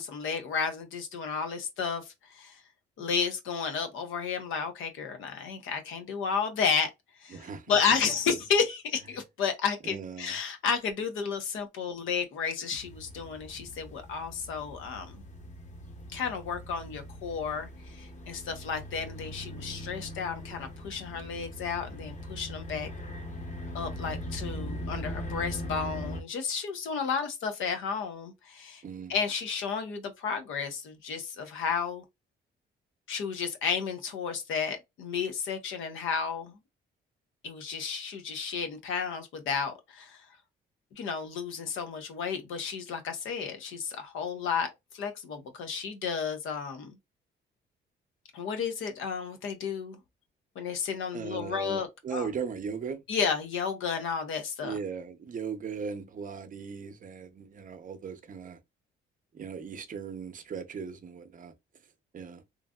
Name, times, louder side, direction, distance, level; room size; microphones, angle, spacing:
voice 1, 0.0-2.6 3.0-6.9 7.2-15.2 16.1-22.9 23.7-28.8 29.1-32.0 33.1-36.6 37.4-40.3 40.9-47.0 48.3-50.0 50.5-52.3 53.1-54.8, left 6 dB, 85° left, 0.9 m, -32 dB
voice 2, 7.3-7.7 9.8-10.3 28.8-29.1 51.1-53.0 54.6-58.6 59.3-61.5 62.1-62.4, right 6 dB, 40° right, 0.7 m, -38 dB
sound 1, 12.8-26.2, left 1 dB, 35° left, 1.0 m, -40 dB
3.1 x 2.5 x 2.3 m
cardioid pair, 90°, 20 cm